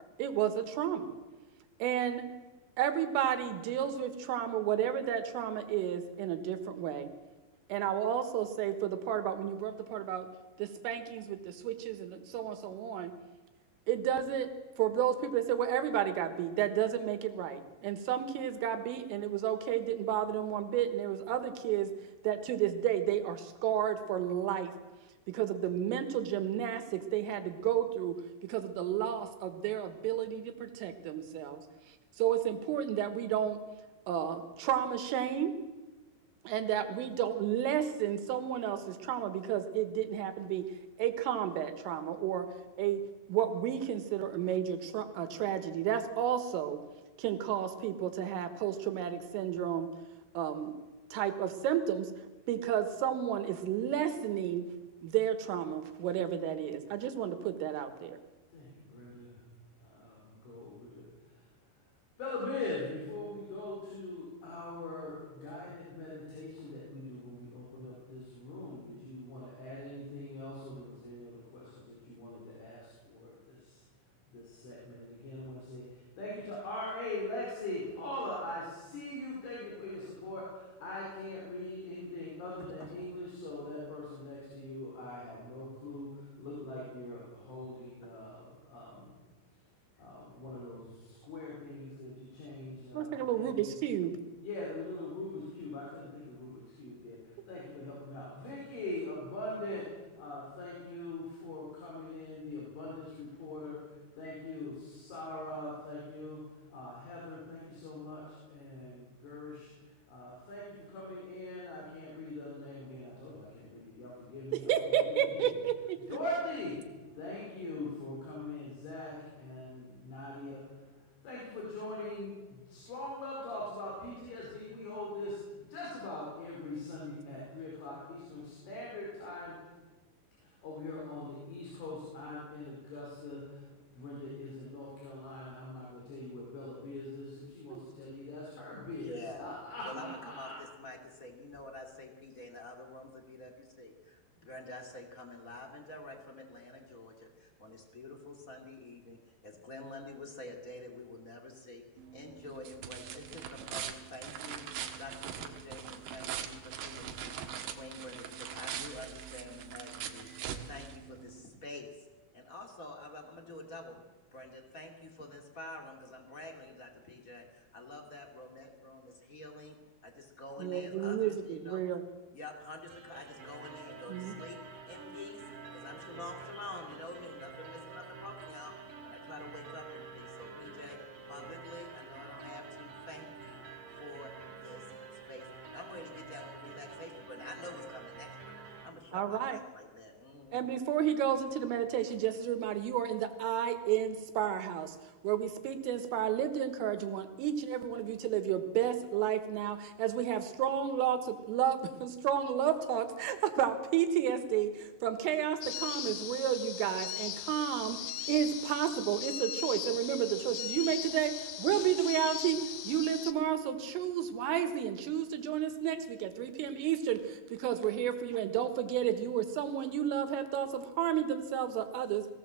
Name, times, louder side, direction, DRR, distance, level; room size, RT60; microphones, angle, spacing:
voice 1, 0.2-1.1 1.8-2.3 2.8-7.1 7.7-10.3 10.6-13.1 13.9-14.5 14.8-21.9 22.2-24.7 25.3-28.2 28.4-31.6 32.2-33.6 34.1-35.5 36.5-40.6 41.0-42.5 42.8-43.0 43.3-46.8 47.2-49.9 50.4-50.8 51.1-52.1 52.5-54.7 55.0-58.2 92.9-94.2 114.5-116.0 137.7-137.8 139.9-140.1 170.6-172.0 174.1-174.3 189.1-189.6 190.5-195.0 195.2-208.0 208.3-222.3, right 10 dB, 85° right, 9 dB, 4.0 m, -32 dB
voice 2, 58.5-59.4 59.8-61.1 62.2-73.8 74.3-75.8 76.2-86.1 86.4-89.1 90.0-93.8 94.4-97.2 97.5-99.9 100.2-103.8 104.1-106.4 106.7-109.7 110.1-115.4 116.1-116.8 117.1-120.6 121.2-125.4 125.7-129.6 130.6-133.6 133.9-140.5, left 2 dB, 70° left, -4 dB, 7.4 m, -42 dB
voice 3, 82.7-83.1 88.0-88.1 104.2-104.5 139.0-139.5 139.8-151.8 152.1-157.4 157.7-162.0 162.3-164.0 164.3-169.7 170.0-171.8 172.3-174.6 174.8-175.4 175.7-178.7 179.0-181.0 181.3-183.6 184.0-184.8 185.3-190.7, left 2 dB, 25° left, 3 dB, 1.8 m, -48 dB
sound 1, 152.0-161.4, right 9 dB, 70° right, 3.2 m, -42 dB
sound 2, 172.9-188.9, right 5 dB, 50° right, 3.4 m, -48 dB
sound 3, 205.6-213.3, left 14 dB, 90° left, 3.4 m, -39 dB
22.0 x 16.5 x 7.6 m, 1.2 s
omnidirectional pair, 5.7 m